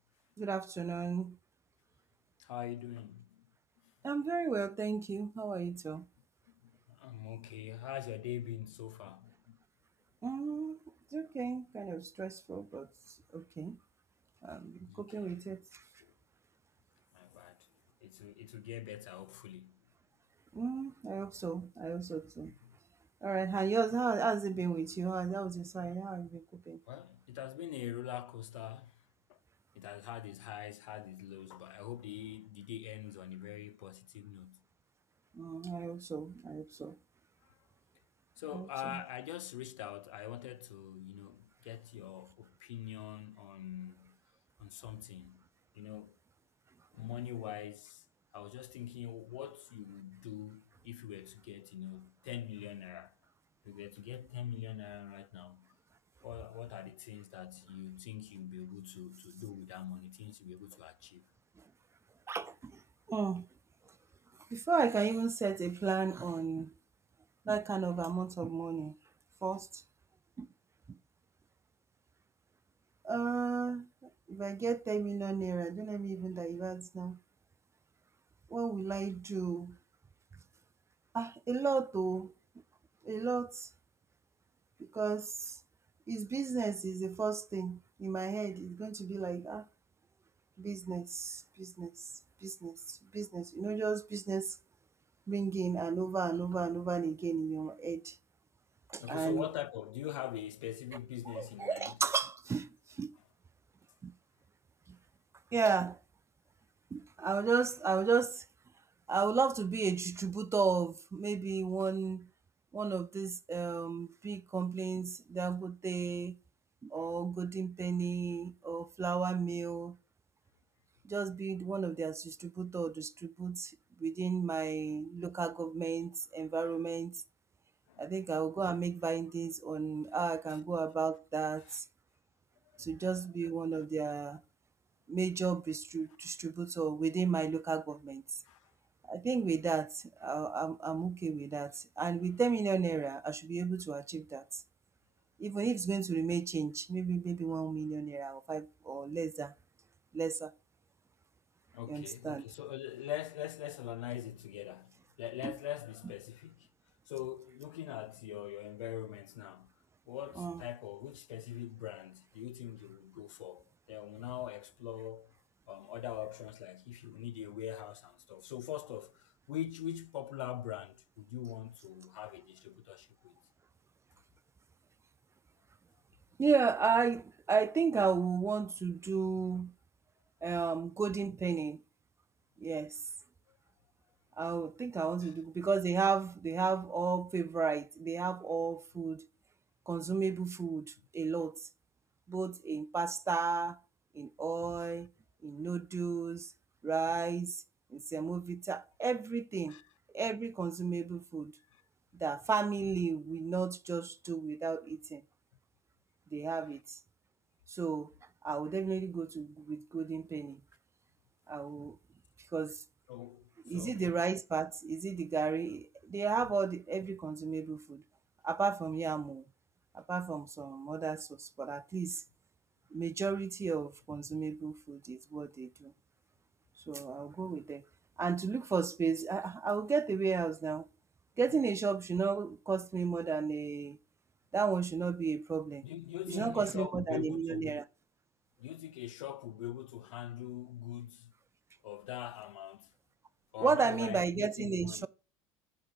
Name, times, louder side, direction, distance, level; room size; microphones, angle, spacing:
voice 1, 0.4-1.4 4.0-6.1 10.2-10.8 11.1-13.8 14.4-15.8 20.5-22.5 23.2-26.8 35.3-37.0 38.5-39.0 62.3-62.8 63.1-63.5 64.5-66.7 67.5-68.9 69.4-69.8 70.4-70.5 70.9-71.0 73.0-77.2 78.5-79.8 81.1-82.3 83.0-83.7 84.8-85.6 86.1-89.7 90.6-92.1 92.4-94.6 95.3-98.2 98.9-99.5 101.3-103.1 104.0-104.1 104.9-105.0 105.5-106.0 106.9-108.4 109.1-112.3 112.7-116.4 116.8-120.0 121.0-123.7 124.0-127.2 128.0-131.8 132.8-134.4 135.1-138.2 139.1-144.6 145.4-149.5 150.1-150.5 151.9-152.4 155.4-155.5 160.4-160.6 176.4-179.7 180.4-181.8 182.6-183.0 184.4-189.3 189.9-191.6 192.3-193.8 194.1-195.1 195.4-196.5 196.8-197.6 197.9-199.8 200.1-201.5 202.1-205.2 206.3-207.0 207.7-208.1 208.4-210.6 211.5-212.0 212.5-212.8 213.7-218.0 218.4-219.4 219.9-222.2 222.9-225.9 226.8-227.8 228.2-230.8 231.4-234.0 234.5-235.8 236.3-237.8 243.6-245.1, right 5 dB, 15° right, 0.4 m, -34 dB
voice 2, 2.4-3.5 6.6-9.6 14.9-15.6 16.0-16.1 17.1-17.7 18.0-19.8 22.5-22.8 24.5-24.6 26.9-28.9 29.3-29.4 29.8-34.6 38.4-44.2 44.6-45.4 45.7-46.2 46.9-48.0 48.3-53.1 53.6-55.7 56.2-61.3 99.0-102.0 126.6-126.8 127.9-128.1 130.5-130.6 131.6-131.8 133.1-133.2 133.7-133.8 138.4-138.7 151.7-156.7 157.1-159.7 160.1-165.3 165.7-173.3 185.2-185.3 194.8-194.9 199.7-199.8 201.7-201.8 206.7-206.8 213.1-214.2 235.8-237.8 238.6-241.3 241.8-242.9 243.5-245.1, left 12 dB, 75° left, 0.4 m, -43 dB
7.4 x 3.8 x 5.0 m
figure-of-eight pair, 70°, 16 cm